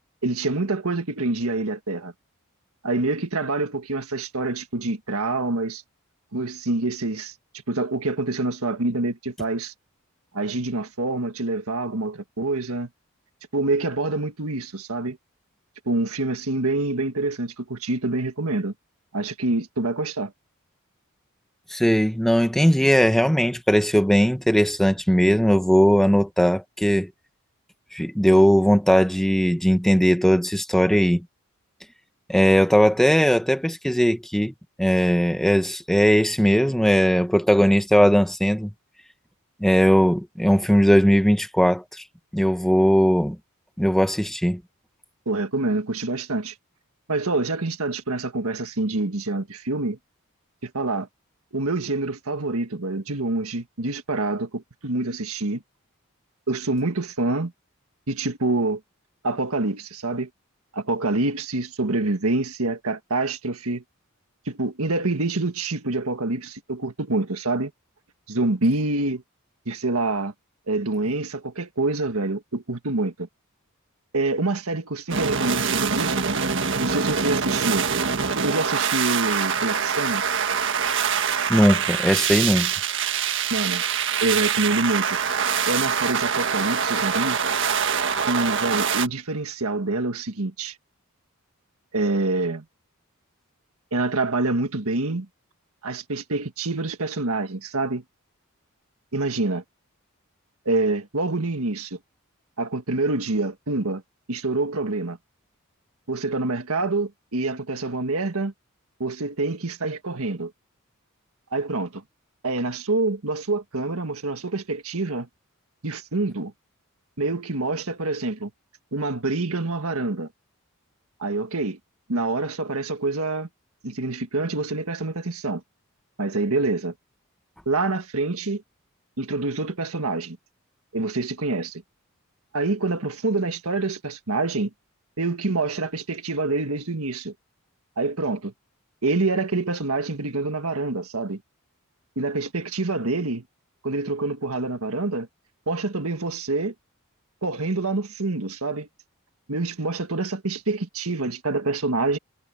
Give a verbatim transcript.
Ele tinha muita coisa que prendia ele à Terra. Aí meio que trabalha um pouquinho essa história, tipo, de traumas, assim, esses, tipo, o que aconteceu na sua vida meio que te faz agir de uma forma, te levar a alguma outra coisa. Tipo, meio que aborda muito isso, sabe? Tipo, um filme, assim, bem, bem interessante que eu curti e também recomendo. Acho que tu vai gostar. Sei, não entendi. É, realmente pareceu bem interessante mesmo. Eu vou anotar, porque fi- deu vontade de, de entender toda essa história aí. É, eu tava até, eu até pesquisei aqui. É, é, é esse mesmo. É, o protagonista é o Adam Sandler. É, o- é um filme de dois mil e vinte e quatro. Eu vou, eu vou assistir. Pô, recomendo, eu curti bastante. Mas, ó, já que a gente tá, tipo, nessa conversa, assim, de, de gênero de filme, te falar, o meu gênero favorito, velho, de longe, disparado, que eu curto muito assistir, eu sou muito fã de, tipo, apocalipse, sabe? Apocalipse, sobrevivência, catástrofe. Tipo, independente do tipo de apocalipse, eu curto muito, sabe? Zumbi, de, sei lá, é, doença, qualquer coisa, velho, eu curto muito. É uma série que eu sempre recomendo sobre isso, não sei se você assistiu. Eu já assisti Black Sun, Nunca, essa aí nunca. mano, eu recomendo muito. É uma série de apocalipse zumbi, e, velho, o diferencial dela é o seguinte, ela trabalha muito bem as perspectivas dos personagens, sabe? Imagina, é, logo no início, a- no primeiro dia, pumba, estourou o problema. Você tá no mercado e acontece alguma merda, você tem que sair correndo. Aí pronto. É, na sua, na sua câmera, mostrando a sua perspectiva, de fundo, meio que mostra, por exemplo, uma briga numa varanda. Aí, ok. Na hora só aparece uma coisa insignificante, você nem presta muita atenção. Mas aí, beleza. Lá na frente, introduz outro personagem. E vocês se conhecem. Aí, quando aprofunda na história desse personagem, meio que mostra a perspectiva dele desde o início. Aí pronto. Ele era aquele personagem brigando na varanda, sabe? E na perspectiva dele, quando ele trocando porrada na varanda, mostra também você correndo lá no fundo, sabe? Meio tipo, mostra toda essa perspectiva de cada personagem.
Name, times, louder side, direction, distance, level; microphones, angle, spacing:
voice 1, 0.2-2.1 2.8-5.8 6.3-7.3 7.7-9.7 10.3-12.9 13.5-15.2 15.8-18.7 19.1-20.3 45.2-46.5 47.1-50.0 50.6-51.1 51.5-55.6 56.5-57.5 58.1-58.8 59.2-60.3 60.7-63.8 64.4-67.7 68.3-69.2 69.6-70.3 70.7-73.3 74.1-76.3 76.8-77.9 78.4-80.2 83.5-83.8 84.2-85.2 85.7-87.4 88.3-90.7 91.9-92.6 93.9-95.3 95.8-98.0 99.1-99.6 100.6-102.0 102.6-104.0 104.3-105.2 106.1-108.5 109.0-110.5 111.5-112.0 112.4-115.3 115.8-116.5 117.2-118.5 118.9-120.3 121.2-121.8 122.1-123.5 123.8-125.6 126.2-126.9 127.6-128.6 129.2-130.4 130.9-131.8 132.5-134.7 135.2-137.3 138.0-138.5 139.0-141.4 142.1-143.4 143.8-145.3 145.7-146.7 147.4-148.9 149.5-152.2, right 2 dB, 75° right, 1.7 m, -26 dB
voice 2, 21.7-27.1 27.9-31.2 32.3-34.5 34.8-38.7 39.6-42.0 42.3-43.4 43.8-44.6 81.5-82.7, equal, ahead, 1.3 m, -19 dB
sound 1, 75.1-89.1, right 6 dB, 55° right, 1.7 m, -24 dB
head